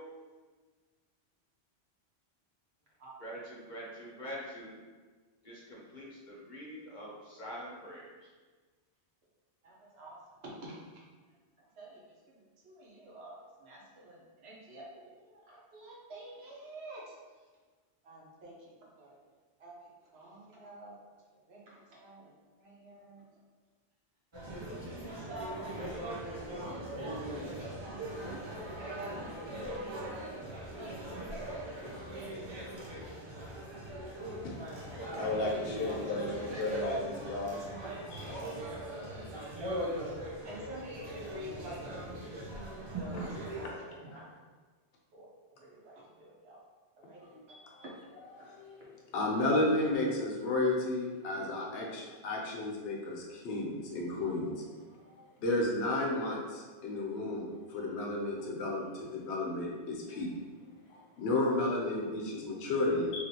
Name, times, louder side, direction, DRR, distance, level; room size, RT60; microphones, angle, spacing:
voice 1, 3.2-4.8 5.4-8.3, equal, 50° left, -5 dB, 0.8 m, -45 dB
voice 2, 9.6-11.0 11.8-12.0 12.3-17.1 18.0-19.1 19.6-20.9 21.3-22.3 22.6-23.3 25.0-26.7 27.0-33.2 34.3-34.4 38.2-38.3 38.8-39.4 40.4-42.6 42.9-43.3 43.5-44.3 45.1-45.3 45.6-46.6 47.0-48.0, right 1 dB, 70° right, -4 dB, 1.0 m, -49 dB
sound 1, 24.3-43.7, right 1 dB, 45° right, 0.3 m, -40 dB
voice 3, 34.4-37.8 38.1-38.4 43.1-43.2 43.6-43.8 44.1-44.2 47.3-47.4 48.4-48.8 49.1-54.7 55.2-60.3 60.9-63.3, left 2 dB, 80° left, -1 dB, 0.9 m, -33 dB
3.2 x 2.5 x 2.7 m, 1.4 s
omnidirectional pair, 1.1 m